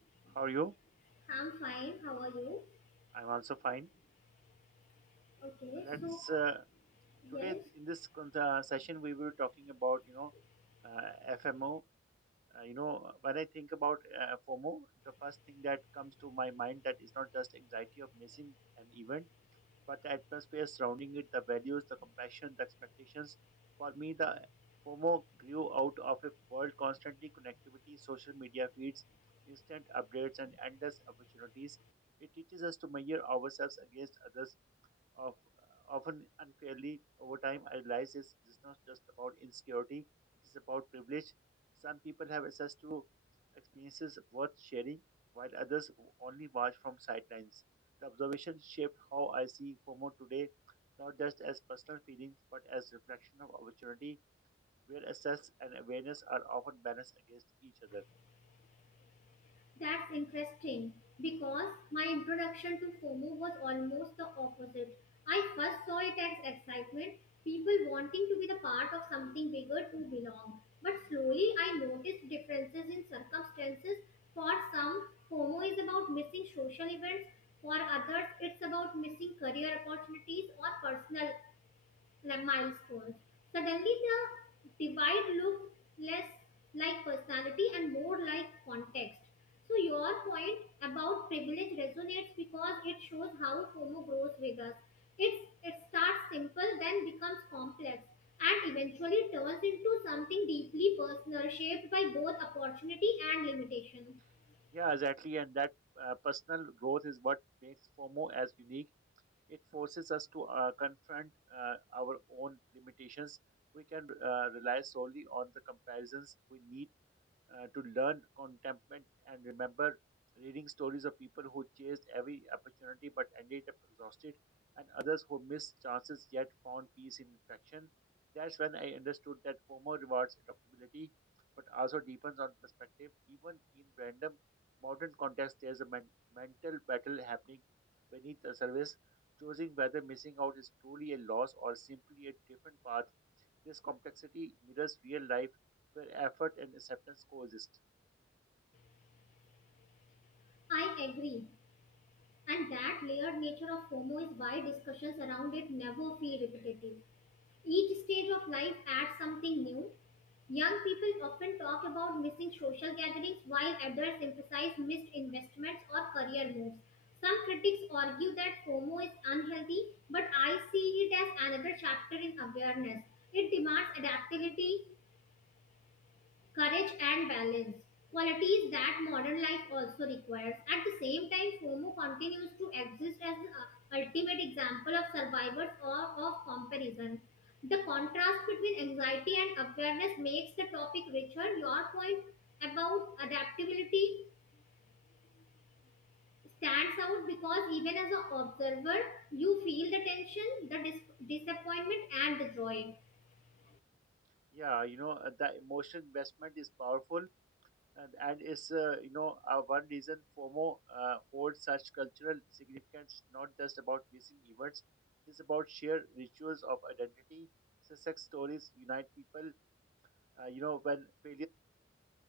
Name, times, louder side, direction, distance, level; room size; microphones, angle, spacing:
voice 1, 0.4-0.7 3.1-3.9 5.8-6.6 7.3-10.3 10.8-11.8 12.5-14.9 15.2-19.3 19.9-21.8 22.2-22.7 23.1-23.3 23.8-24.5 24.9-28.9 29.5-31.0 31.3-31.8 32.5-34.5 35.2-35.3 35.9-38.3 38.6-40.0 40.7-41.3 41.8-43.0 43.8-45.0 45.4-47.6 48.0-50.5 51.0-54.2 54.9-58.0 104.7-105.7 106.0-108.8 109.5-113.4 113.7-116.9 117.5-120.0 120.4-123.6 124.0-124.3 124.8-127.9 128.4-130.3 130.8-131.1 131.7-132.5 133.0-133.6 134.0-134.4 134.8-136.1 136.3-137.6 138.1-138.9 139.4-142.3 142.6-143.1 143.7-144.0 144.3-145.5 146.0-147.7 204.5-207.3 208.0-212.4 212.7-214.7 215.3-217.5 217.9-219.1 219.3-219.5 220.4-221.5, right 4 dB, 45° right, 0.4 m, -40 dB
voice 2, 1.3-2.6 5.4-6.2 7.2-7.6 59.8-60.9 61.2-65.0 65.3-67.2 67.5-74.0 74.4-77.3 77.6-81.5 82.2-83.2 83.5-84.5 84.8-86.4 86.7-89.2 89.7-94.8 95.2-98.1 98.4-104.2 150.7-151.5 152.5-157.0 157.6-159.9 160.5-166.8 167.2-173.1 173.3-174.9 176.5-177.8 178.1-187.2 187.6-192.3 192.6-194.3 196.6-203.0, left 4 dB, 40° left, 0.5 m, -36 dB
2.2 x 2.1 x 3.8 m
head